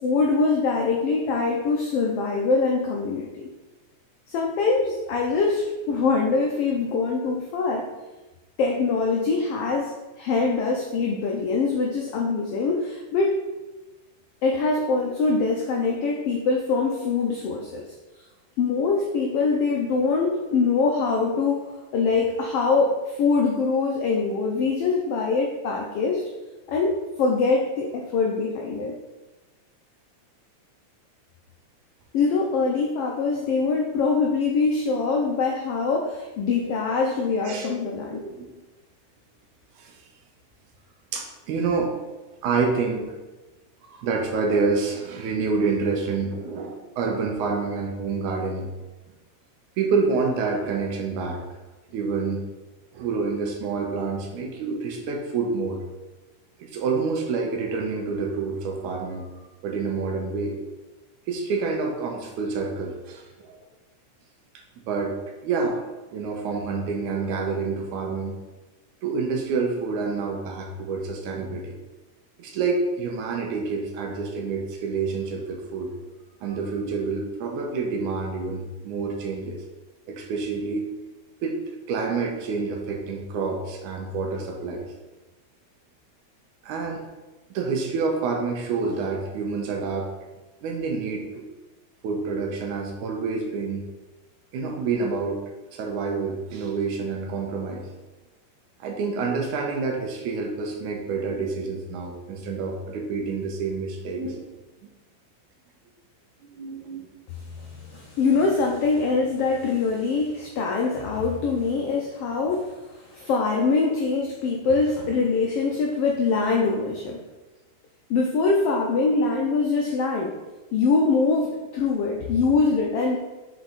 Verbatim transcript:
Food was directly tied to survival and community. Sometimes I just wonder if we've gone too far. Technology has helped us feed billions, which is amazing, but it has also disconnected people from food sources. Most people they don't know how to like how food grows anymore. We just buy it packaged and forget the effort behind it. You know, early farmers they would probably be shocked by how detached we are from the land. You know, I think that's why there's renewed interest in urban farming and home gardening. People want that connection back. Even growing the small plants make you respect food more. It's almost like returning to the roots of farming, but in a modern way. History kind of comes full circle. But yeah, you know, from hunting and gathering to farming to industrial food and now back towards sustainability. It's like humanity keeps adjusting its relationship with food, and the future will probably demand even more changes, especially with climate change affecting crops and water supplies. And the history of farming shows that humans adapt when they need to. Food production has always been, you know, been about survival, innovation, and compromise. I think understanding that history helps us make better decisions now instead of repeating the same mistakes. You know, something else that really stands out to me is how farming changed people's relationship with land ownership. Before farming, land was just land. You moved through it, used it, and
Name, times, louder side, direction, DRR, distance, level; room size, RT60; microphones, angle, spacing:
voice 1, 0.0-3.5 4.3-7.8 8.6-13.3 14.4-17.9 18.6-21.6 21.9-26.2 26.7-29.0 32.1-38.2 107.5-117.2 118.1-120.4 120.7-123.2, left 4 dB, 85° left, 0 dB, 1.3 m, -23 dB
voice 2, 38.1-38.5 39.8-40.0 41.1-42.1 42.4-43.1 43.9-48.7 49.8-51.4 51.9-52.4 52.9-55.8 56.6-59.3 59.6-60.6 61.3-63.6 64.9-65.2 65.4-65.8 66.1-68.4 69.0-71.8 72.4-75.9 76.4-79.6 80.1-80.9 81.4-81.6 81.9-84.9 86.6-87.0 87.5-90.1 90.6-91.5 92.0-93.8 94.5-95.4 95.7-97.9 98.8-104.4 104.8-104.9 106.4-107.1, right 4 dB, 85° right, 1 dB, 2.4 m, -28 dB
6.1 x 4.5 x 4.0 m, 1.1 s
omnidirectional pair, 3.4 m